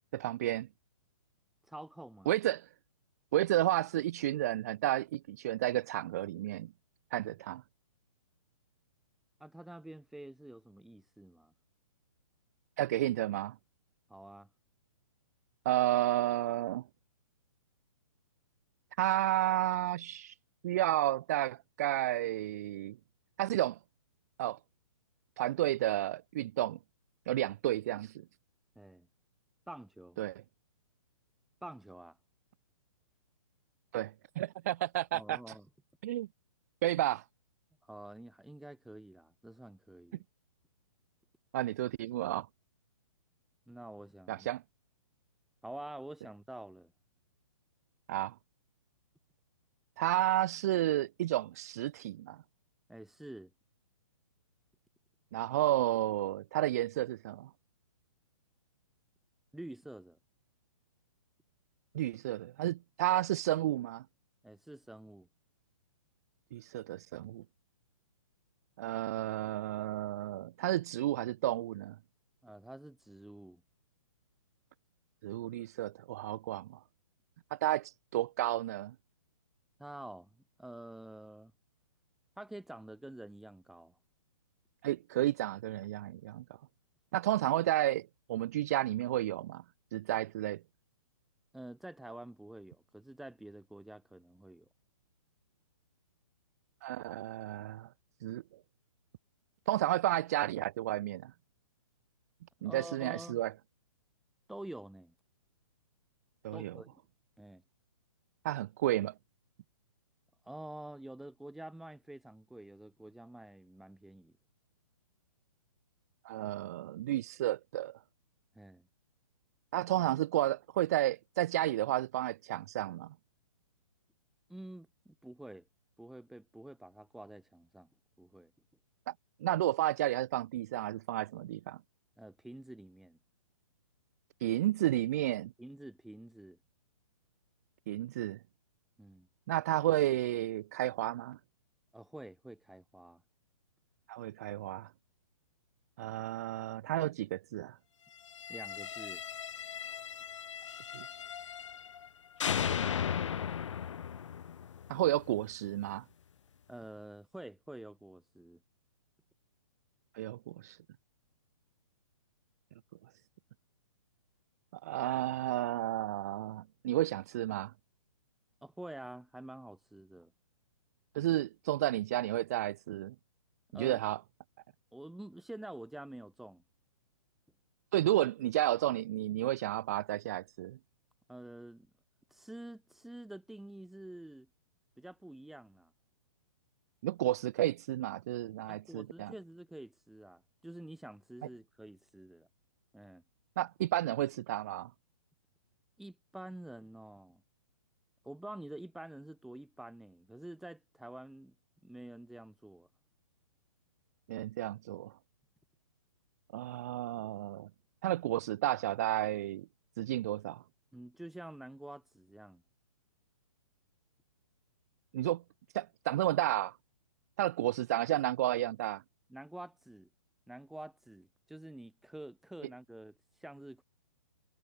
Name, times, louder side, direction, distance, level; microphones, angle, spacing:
voice 1, 0.1-0.7 2.3-2.7 3.3-6.7 7.1-7.6 12.8-13.6 15.6-16.8 19.0-20.4 20.6-23.0 23.4-23.8 24.4-24.6 25.4-26.8 27.3-28.2 30.2-30.4 33.9-35.5 36.0-36.3 36.8-37.2 41.5-42.5 44.3-44.6 48.1-48.3 50.0-52.4 55.3-57.5 61.9-64.0 66.5-67.4 68.8-72.0 75.2-76.8 77.5-78.9 84.8-86.4 87.1-89.6 89.9-90.6 96.8-97.9 98.2-98.4 99.7-101.3 102.6-103.5 106.4-106.7 108.4-109.1 116.2-118.0 119.7-123.1 129.1-129.2 129.4-131.8 134.4-135.5 137.9-138.4 139.5-141.4 144.1-144.9 146.0-147.8 150.9-151.1 154.9-156.0 160.1-160.8 164.8-167.7 171.1-173.1 173.7-174.2 177.9-180.8 187.0-189.3 193.6-194.9 204.3-205.1 206.5-207.7 208.0-209.7 210.0-210.6 215.1-215.4 215.7-216.8 217.4-219.0, right 14 dB, 30° right, 0.8 m, -32 dB
voice 2, 1.7-2.3 7.3-7.4 9.4-11.5 14.1-14.5 28.7-29.1 29.7-30.2 31.6-32.2 35.1-35.7 37.8-40.2 43.7-44.5 45.6-46.9 52.9-53.5 59.5-60.2 64.4-65.3 72.4-73.6 79.8-81.5 82.4-84.0 91.5-94.7 102.6-103.4 104.5-105.1 106.5-107.0 107.4-107.6 110.4-114.3 118.5-118.9 124.5-125.7 126.0-127.9 128.2-128.5 132.2-133.2 135.6-136.6 139.0-139.3 141.9-143.2 148.5-149.2 156.7-158.6 168.6-170.3 173.7-174.0 174.9-176.6 181.3-181.9 182.3-184.5 185.0-185.9 188.7-192.5 192.9-193.2 196.0-197.4 198.2-201.5 201.8-202.9 210.9-212.6 219.3-220.1 220.5-223.8, right 1 dB, ahead, 5.0 m, -48 dB
sound 1, 148.2-152.1 152.4-155.4, left 8 dB, 60° left, 1.7 m, -37 dB
hypercardioid pair, 170°, 18 cm